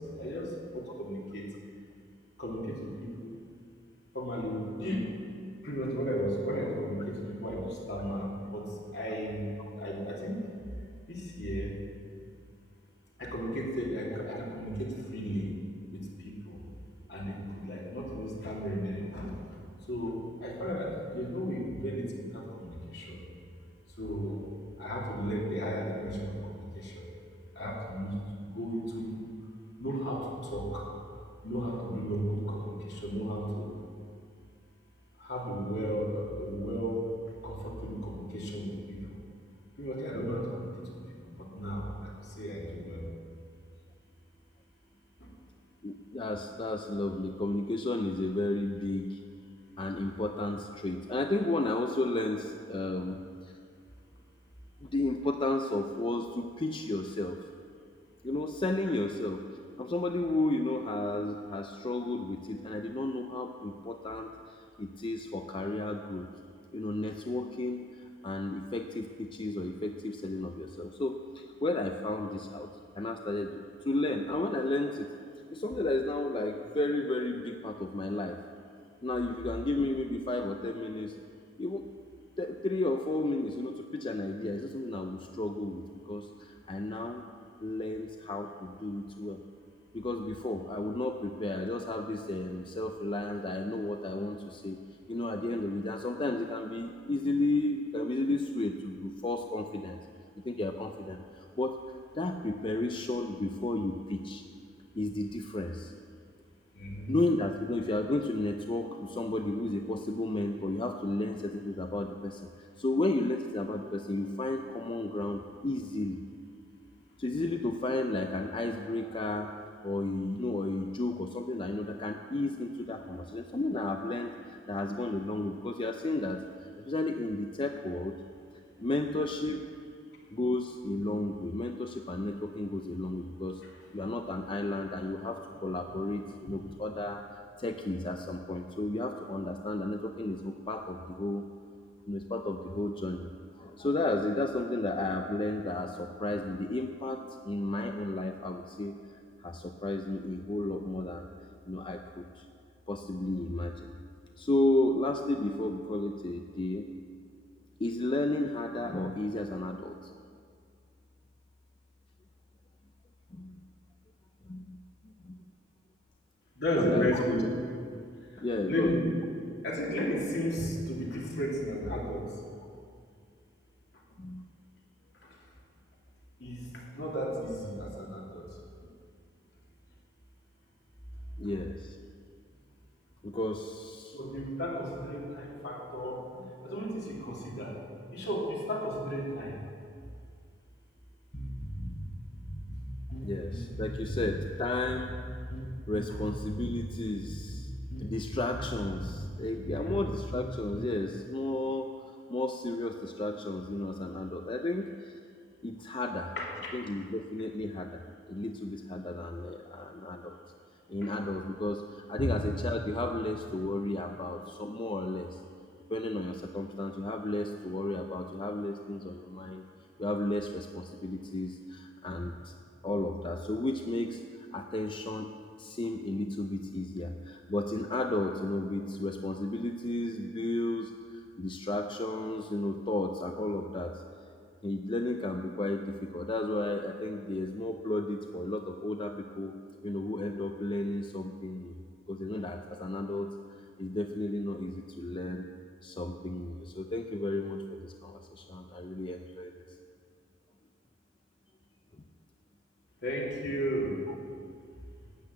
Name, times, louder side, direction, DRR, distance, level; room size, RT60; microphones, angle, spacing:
voice 1, 0.0-1.5 2.4-3.4 4.1-5.1 5.6-9.5 9.7-10.5 11.1-11.7 13.2-15.6 15.9-16.6 17.1-19.6 19.9-23.2 24.0-24.5 24.8-27.1 27.5-29.1 29.8-30.9 31.4-33.7 35.2-37.1 37.4-39.2 39.8-41.0 41.2-43.0 45.2-45.3 106.7-107.2 166.5-167.4 168.3-169.1 169.6-172.2 175.2-175.3 176.4-178.6 184.1-186.2 186.6-187.7 188.1-189.6 194.1-194.2 199.6-200.0 206.4-206.7 211.0-211.1 212.2-212.3 219.3-219.4 253.0-254.0, equal, 65° left, -3 dB, 3.0 m, -34 dB
voice 2, 45.8-49.2 49.8-53.6 54.8-57.5 58.2-59.4 59.8-66.3 66.7-72.7 72.9-75.1 75.5-78.4 79.0-81.2 81.6-81.8 82.4-87.2 87.6-89.4 89.9-94.8 95.1-100.0 100.4-104.4 105.0-105.9 107.1-116.2 117.2-119.5 119.8-128.1 128.8-129.7 130.3-133.6 133.9-141.5 142.1-143.3 143.5-151.3 151.6-152.5 152.9-153.9 154.4-156.9 157.8-160.1 163.3-163.6 164.4-164.8 165.0-165.4 166.8-167.2 168.4-169.0 174.2-174.4 181.4-182.0 183.2-184.2 186.4-186.5 193.2-195.2 195.9-197.7 198.0-205.2 205.6-206.3 206.7-208.0 208.3-210.4 210.9-215.4 215.9-219.6 220.0-222.5 222.8-225.3 225.6-234.0 234.6-239.5 239.8-241.7 242.1-245.5 245.8-249.5 251.9-252.0, left 2 dB, 30° left, 5 dB, 0.5 m, -33 dB
sound 1, 191.3-200.9, equal, 50° left, 4.1 m, -39 dB
12.0 x 8.7 x 8.4 m, 2.2 s
head